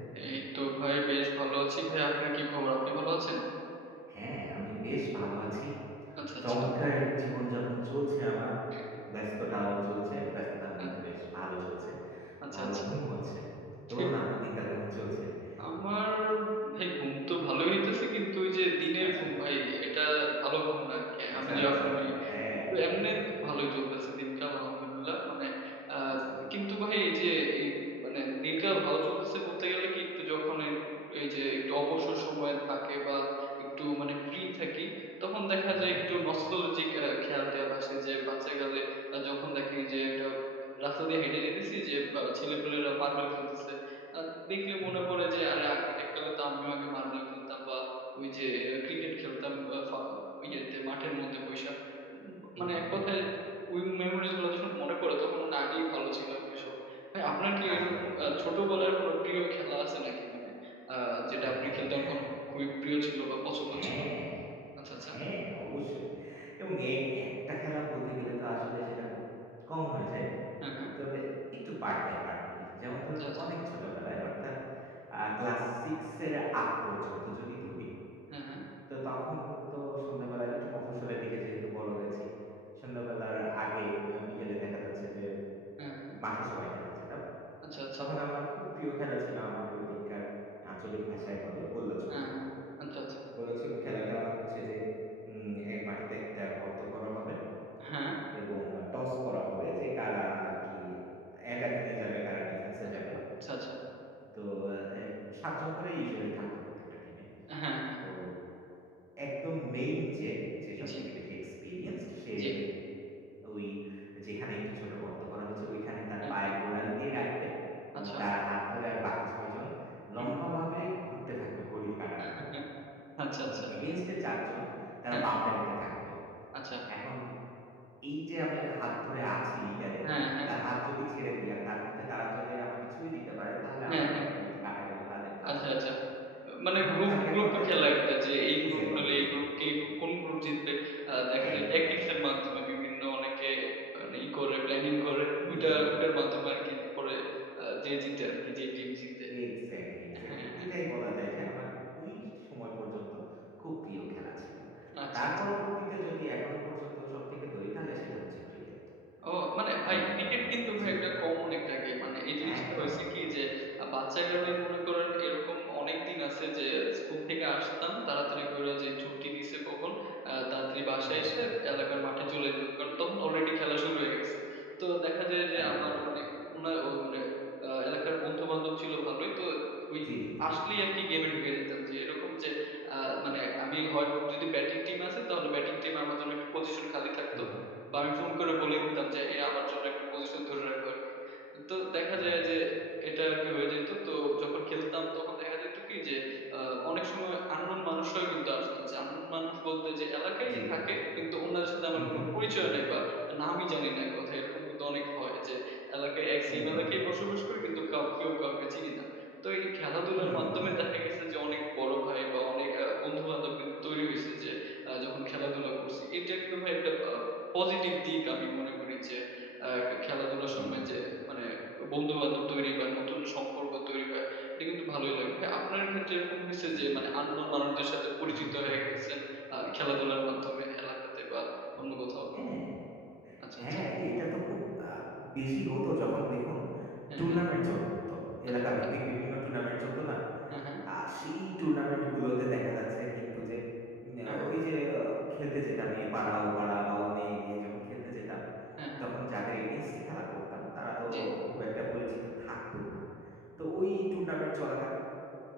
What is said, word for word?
এই তো ভাই বেশ ভালো আছি ভাই। আপনার কি খবর? আপনি ভালো আছেন? হ্যাঁ, আমি বেশ ভালো আছি। আচ্ছা, আচ্ছা, চমৎকার জীবনযাপন চলছে আমার। ব্যস্ততাও চলছে। ব্যস্ততার আ মধ্যে বেশ ভালো চলছে। আচ্ছা, ভালো আচ্ছা। ঘুম হচ্ছে। তো বলুন আপনার দিনকাল কেমন চলছে? আমার ভাই ঘুম তো ভালোই হইতেছে কিন্তু ওই যে দিনের আচ্ছা, ঘুম ভাই এটা ভালো ঘুম না আরকি। আমি আচ্ছা, যেভাবে আচ্ছা। বলি। হ্যাঁ, তো এমনে ভালোই চলতেছে দিনকাল আলহামদুলিল্লাহ। মানে আ আচ্ছা। কিন্তু ভাই এই যে এই মানে দিনকাল ভালো চলতেছে বলতে গেলে কি একটু যখন এই এই যে একটু অবসর সময় থাকে বা একটু মানে ফ্রি থাকি তখন দেখা হু, যায় হু। একটু নস্টালজিক আ খেয়াল-টেয়াল আসে যে বাচ্চাকালে আ যখন দেখি যে একটা রাস্তা দিয়ে হেঁটে যাইতেছি যে আ ছেলেপেলেরা মার্বেল খেলতেছে। আ দেখলে হু, মনে হু। পড়ে যে আরে আ এককালে তো আমিও আগে মার্বেল খেলতাম বা ওই যে ক্রিকেট খেলতাম আ ফা ইয়েতে মাঠের মধ্যে বইসা। উম হু, মানে হু। এক কথায় ওই মেমোরিজ গুলা যখন মনে পড়ে তখন মনে হয় আগেই ভালো ছিল আরকি সব। ভাই আপনার কি আচ্ছা। এরকম আ ছোটবেলার কোনো প্রিয় খেলা আছে নাকি? মানে আ যেটা আপনি খেলতেন তখন খুবই প্রিয় ছিল বা পছন্দ ছিল? হ্যাঁ, আচ্ছা, আচ্ছা। হ্যাঁ, অবশ্যই। এবং এই একটা খেলা বলতে গেলে তো আসলে সেটা খুব কম হয়ে যায়। হ্যাঁ, হ্যাঁ। তবে একটু পার্ট বাই পার্ট বলি। যেমন ধরুন আচ্ছা, আচ্ছা। অনেক ছোটবেলায় অর্থাৎ আ ক্লাস ছয় এর আগ পর্যন্ত যদি ধরি, হ্যাঁ, হ্যাঁ। তো তখন তো সন্ধ্যাবেলায় একটু মফস্বলের দিকে যেহেতু বড় হয়েছি, সন্ধ্যাবেলার আগে আ বিকেলে দেখা যাচ্ছে যে হ্যাঁ, হ্যাঁ। মাঠে সবাই খেলতে যেতাম। আচ্ছা, আচ্ছা। তখন আমার খুব প্রিয় খেলা ছিল আমাদের ওইদিককার আঞ্চলিক ভাষায় বলে গোল্লাছুট। হ্যাঁ, হ্যাঁ। আচ্ছা, আচ্ছা। গোল্লাছুট খেলাটা হচ্ছে যে উম এ মাটিতে একটা গর্ত করা হবে হ্যাঁ। এবং টস করা হবে যে কারা আরকি অ্যাটাকিং এ যাবে, কারা ডিফেন্স এ যাবে। আচ্ছা, আচ্ছা। তো এ সাত জন করে ইউজুয়ালি থাকতো প্রত্যেকটা টিমে। হ্যাঁ, হ্যাঁ। তো একদম মেইন যে, যে জি, সবথেকে বেশি এক্সপেরিয়েন্সড সে জি। ওই যেখানে একটু ছোট গর্ত করা হচ্ছে ওইখানে তার হ্যাঁ, হ্যাঁ। পায়ের গোড়ালি দিয়ে রাখবে এবং আচ্ছা। তার হাত ধরে আর বাকি ছয় জন হুম। লম্বাভাবে ঘুরতে থাকবে ঘড়ির কাঁটার মতো। আচ্ছা, এবং আচ্ছা। এগেইনস্ট এ চার জন তারা হ্যাঁ, বাউন্ডারিতে থাকবে। আচ্ছা। এখন এই যে আমি হাত ধরে আছি এয়ারে, হ্যাঁ, হ্যাঁ। তার হাত যদি ছেড়ে দিই আর তার মধ্যে তারা যদি আমাকে ছুঁয়ে দিতে পারে তাহলে হ্যাঁ, আমার হ্যাঁ। ঘড়িতে কাঁটা গেল, তাদের তো আচ্ছা, আউট। আচ্ছা। মানে এখন গ্রুপ, তাকে গ্রুপ বলে খেলা একটা যে এই গ্রুপ এক্সাক্টলি, হলে এই গ্রুপ এক্সাক্টলি। কে কোন গ্রুপ জিতবে আ দেখা যায় একদম। ট্যাকটিক্স এর মাধ্যমে বিভিন্ন অনেকে মানে ই করে প্ল্যানিং করে হুম, ওইটা হুম, হুম। ওইটার মাধ্যমে আরকি পরে আ যে জিতে আরকি যে টিম জিতে। Exactly, exactly. হ্যাঁ, হ্যাঁ। এটাই বলা যায় যে আমার ওই সময় পর্যন্ত খুব প্রিয় খেলা ছিল। আচ্ছা, তার আচ্ছা। পরবর্তীতে যদি এখনো পর্যন্ত সবথেকে ধরি তাহলে সেটা হচ্ছে ক্রিকেট। ও মানে ভাই কারণ ক্রিকেট কিন্তু ভাই জি, একটা কমন একটা গেম। মানে এই জিনিসটা একদম। হইছে কি যে আ বাচ্চাকালে মনে করেন এরকম অনেক দিন আছে যে স্কুল থেকে আসতাম তাড়াতাড়ি কইরা যে ছুটি দিছে কখন আ তাড়াতাড়ি বাসায় হুম, এসে এলাকার মাঠে চলে যেতাম। কারণ তখন অলরেডি খেলা শুরু হয়ে গেছে। তো দেখা যায় যে একদম। আমার মানে উনা ও মানে আ এলাকার বন্ধু-বান্ধব ছিল ভালোই। তো ওই জি, জি। আসলেই আরকি গেমে ঢুকে যাইতাম। যে এরকম যে আ মানে আমি হয় যদি ব্যাটিং টিম আছে তাহলে ব্যাটিং টিমে আমার জন্য একটু পজিশন খালি থাকতো। হুম, হুম, বা আমি ফোন করে বলে দিতাম যে, "এ আমার জন্য একটু পজিশন ধরে রাখো" আরকি। তো দেখা হুম, যায় যে এটা আরকি হয়ে যাইত। তো যখন খেলতাম তখন দেখা যেত কি যে আ অনেক সময় unknown মানুষরাও কিন্তু আসতো। যে unknown মানুষ বলতে যে এলাকায় জি। থাকে কিন্তু উনাদের সাথে আমার হুম, কোনো হুম, পরিচয় নাই বা নামই জানি না এক কথায়। এরকম কিন্তু অনেক হয় যে এলাকায় এক সেম একদম। এলাকায় বসবাস করি কিন্তু কাউ কেউ কাউকে চিনি না। তো এই খেলাধুলার হুম, হুম, মাধ্যমে হুম। দেখা গেছে যে অনেক বড় ভাই বা অনেক আ বন্ধু-বান্ধব কিন্তু তৈরি হইছে যে আ যখন খেলাধুলা করছি। এটা কিন্তু ভাই একটা আ পজিটিভ দিক আমি মনে করি যে আ একটা খেলাধুলার জি। সময় যে মানে বন্ধু-বান্ধব তৈরি বা নতুন সম্পর্ক তৈরি হয়। এটা কিন্তু ভালোই লাগে। ভাই আপনার ক্ষেত্রে এরকম হইছে জি। যে মানে unknown মানুষদের সাথে হুম, পরিচিত হুম। হয়ে গেছেন আ খেলাধুলার মাধ্যমে এলাকাতে বা অন্য কোথাও? হ্যাঁ, আচ্ছা, আচ্ছা। হ্যাঁ, এটা তো খুব আ বেশি হতো যখন দেখুন হ্যাঁ, হ্যাঁ। টুর্নামেন্ট চলতো। আচ্ছা, এলাকা আচ্ছা। ভিত্তিক বিভিন্ন টুর্নামেন্ট চলতো না? হ্যাঁ, হ্যাঁ। আ সেই টুর্নামেন্ট গুলোতে দেখা যাচ্ছে কিন্তু যে উম আ হ্যাঁ, হ্যাঁ। ওই যে আ খেলতে যেতাম এ পাড়া, ও পাড়া বা অন্য এরিয়ায় যখন খেলতে যেতাম, হ্যাঁ, হ্যাঁ। তখন যাদের এগেইনস্ট এ খেলা করতাম তারা তো জি। খুব একটা পরিচিত থাকতো না। তো ওই টুর্নামেন্ট চলাকালীন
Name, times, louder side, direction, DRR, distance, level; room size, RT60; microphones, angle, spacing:
voice 1, 0.1-3.4 6.1-6.7 8.7-8.8 10.8-10.9 12.4-12.8 14.0-14.1 15.6-22.4 22.7-26.2 26.5-30.8 31.1-33.5 33.8-40.4 40.6-47.8 48.2-53.4 53.7-64.0 64.8-65.2 70.6-70.9 73.2-73.4 78.3-78.6 85.8-86.2 87.7-88.1 92.1-92.5 92.8-93.2 97.8-98.2 103.4-103.8 107.5-108.0 110.8-111.0 112.3-112.5 116.2-116.3 118.0-118.2 120.2-120.5 122.2-122.6 123.2-123.7 125.1-125.2 126.5-126.9 130.0-130.5 133.9-134.3 135.4-136.0 136.4-143.7 143.9-147.2 147.6-149.3 150.1-150.6 154.9-155.3 159.2-160.0 160.3-177.3 177.6-179.6 179.9-187.5 187.9-191.0 191.2-192.7 193.0-217.2 217.5-231.4 231.8-232.3 233.4-233.6 237.1-237.2 240.5-240.8 244.3-244.5 248.8-249.1 251.1-251.3, right 2 dB, 40° right, 0 dB, 0.6 m, -34 dB
voice 2, 4.1-5.7 6.1-8.6 9.1-13.4 13.9-15.6 19.0-19.3 21.3-23.2 26.1-26.2 35.7-36.0 44.8-45.1 52.6-53.0 57.7-58.0 61.4-61.5 61.9-62.2 63.6-64.4 65.0-69.2 69.7-70.3 71.0-77.9 78.9-82.3 82.8-85.4 85.8-87.2 88.0-90.3 90.6-92.4 93.3-94.8 95.3-97.4 98.3-101.0 101.3-103.2 104.3-106.5 107.0-107.3 108.0-108.3 109.2-112.6 113.4-117.5 118.0-122.5 123.4-126.2 126.9-127.3 128.0-130.1 130.5-135.6 136.7-137.7 138.6-139.1 141.4-141.9 145.4-145.8 149.2-151.7 151.9-158.6 159.8-160.3 160.8-161.0 161.6-161.7 162.4-162.9 171.1-171.2 175.6-175.8 180.0-180.4 187.3-187.6 192.2-192.3 200.5-200.7 201.9-202.2 206.5-206.9 210.2-210.7 220.6-220.7 226.7-226.8 228.3-228.5 232.3-232.8 233.2-243.6 244.0-248.4 249.0-254.9, right 1 dB, 15° right, -6 dB, 0.9 m, -37 dB
4.5 x 2.6 x 2.8 m, 2.8 s
cardioid pair, 110°, 17 cm